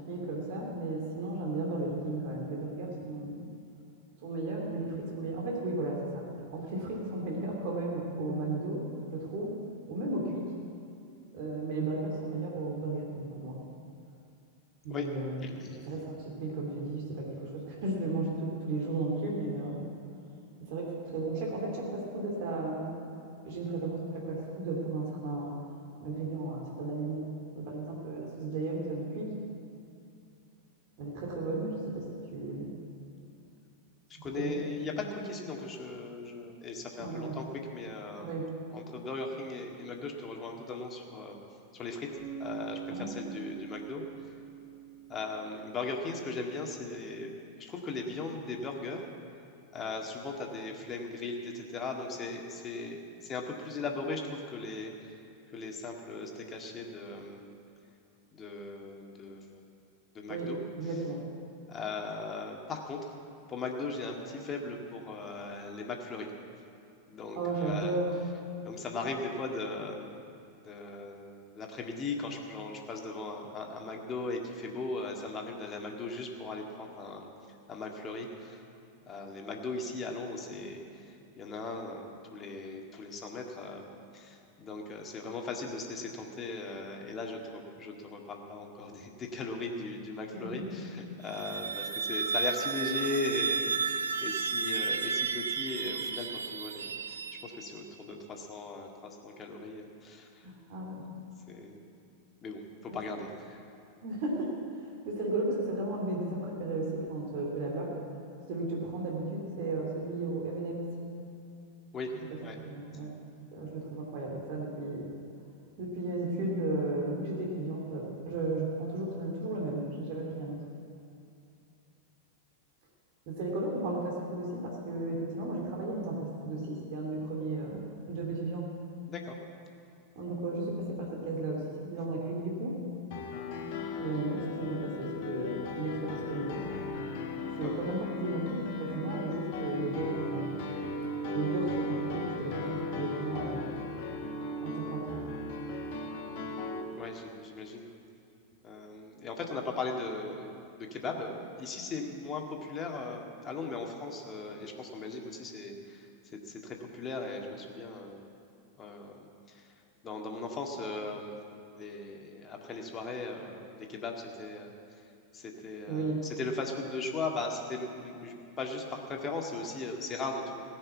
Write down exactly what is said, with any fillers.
Et comme ça, mais sinon j'aime bien Burger King quand même. Les burgers sont, sont meilleurs, mais les frites sont meilleures. En fait, oui, voilà, c'est ça. En fait, les frites sont meilleures quand même au McDo, je trouve, ou même au Quick. Euh, mais les burgers sont meilleurs au Burger King pour moi. Mais Oui. euh, ça reste un petit prix, comme tu dis, c'est pas quelque chose que je vais manger tous, tous les jours non plus, mais euh, c'est vrai que c'est très bon. Chaque, en fait, chaque fast-food, ça, j'ai une préférence pour chaque fast-food pour un certain ingrédient, un certain aliment. Par exemple, la sauce Giant du Quick, elle est très très bonne. Je sais pas si tu. Je connais. Il n'y a pas de Quick ici, donc je, je- Et ça fait un peu longtemps Quick, mais euh, Ouais. entre Burger King et, et McDo, je te rejoins totalement sur, euh, sur les frites. Euh, je préfère celle du, du McDo. Euh, Burger King, ce que j'aime bien, c'est. Je trouve que les viandes des burgers, euh, souvent tu as des flame grilled, et cetera. Donc c'est c'est- c'est un peu plus élaboré, je trouve, que les, que les simples steaks hachés de, de, de, de Oui, McDo. exactement. Euh, par contre, pour McDo, j'ai un petit faible pour euh, les McFlurry. Donc, Oh, euh, j'adore. donc ça m'arrive des fois de, de- l'après-midi, quand je, quand je passe devant un, un- un McDo et qu'il fait beau, euh, ça m'arrive d'aller à McDo juste pour aller prendre un, un McFlurry. Euh, les McDo ici à Londres, c'est, il y en a un euh, tous les, tous les cent mètres. euh, donc euh, c'est vraiment facile de se laisser tenter. euh, et là, je te, re- je te reparle pas encore des, des calories du, du McFlurry, euh, parce que c'est, ça a l'air si léger et, et si, euh, et si petit. Et au final, quand tu vois les, je pense que c'est autour de trois cents, euh, trois cents calories. Ah ouais. C'est... Mais bon, faut pas regarder. Mais c'est rigolo parce que c'est vraiment un de mes desserts préférés aussi quand euh, je vais là-bas. Celui que je prends d'habitude, c'est euh, celui au M and M's. Oui, Je sais pas si ouais. tu connais. Ouais. Euh, Je le trouve incroyable. Ça, depuis, depuis mes études, euh, depuis que j'étais étudiante, euh, je, je prends toujours, toujours le même. J'ai jamais pris un autre. Mais c'est rigolo qu'on parle de fast-food aussi parce que, effectivement, moi j'ai travaillé dans un fast-food aussi. C'était un de mes premiers euh, jobs étudiants. D'accord. Donc euh, je suis passée par cette case-là aussi. C'était dans un Quick du coup. Et euh, ça s'est bien passé. C'était une expérience très rigolo. C'est quand même beaucoup plus longtemps parce que tu manges juste euh, le beurre, euh, le beurre sur ton pain. C'est vraiment euh, un certain temps. Ouais, j'im- j'imagine. Euh, et en fait, on n'a pas parlé de, de kebab. Ici, c'est moins populaire euh, à Londres, mais en France, euh, et je pense en Belgique aussi, c'est c'est- c'est très populaire. Et je me souviens, euh, euh, dans, dans mon enfance, euh, les- après les soirées, euh, les kebabs, c'était euh, c'était euh, Oui. c'était le fast-food de choix. Bah, c'était pas juste par préférence, c'est aussi euh, c'est rare de trouver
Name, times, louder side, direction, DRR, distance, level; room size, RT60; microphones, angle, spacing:
voice 1, 0.1-3.4 4.2-6.2 6.5-8.8 9.1-9.5 9.9-10.5 11.3-13.6 14.8-19.8 20.7-22.9 23.4-25.5 26.0-27.2 27.5-29.3 31.0-32.0 32.3-32.7 34.3-34.6 37.0-37.3 38.2-38.5 42.9-43.1 60.3-60.5 60.8-61.2 67.3-68.1 90.3-90.7 100.4-101.0 102.9-103.0 104.0-104.5 104.8-107.9 108.5-110.9 112.4-113.2 113.5-115.1 115.8-120.6 123.3-128.7 130.2-132.7 134.0-136.9 137.6-140.6 141.3-143.6 144.6-145.2 165.9-166.2, right 2 dB, 45° right, -2 dB, 2.6 m, -34 dB
voice 2, 15.4-15.9 34.2-37.5 37.7-38.3 38.7-41.4 41.7-42.1 42.4-44.3 45.1-49.1 49.7-55.2 55.5-57.5 58.3-59.6 60.1-60.6 61.7-63.1 63.5-66.3 67.1-67.9 68.6-70.1 70.6-77.3 77.7-78.6 79.1-100.5 101.5-101.9 102.4-103.6 111.9-112.1 112.4-112.6 129.1-129.4 137.6-137.8 146.9-147.9 148.6-150.5 150.8-158.2 158.8-159.7 160.0-161.4 161.8-164.7 165.3-170.6, left 3 dB, 25° left, 1 dB, 1.9 m, -38 dB
Bass guitar, 42.1-46.0, right 9 dB, 5° left, 3.4 m, -43 dB
sound 1, 91.2-97.8, right 5 dB, 70° right, 0.4 m, -33 dB
Piano, 133.1-146.8, left 2 dB, 45° left, 1.3 m, -37 dB
17.0 x 6.6 x 8.3 m, 2.5 s
figure-of-eight pair, 90°, 0 cm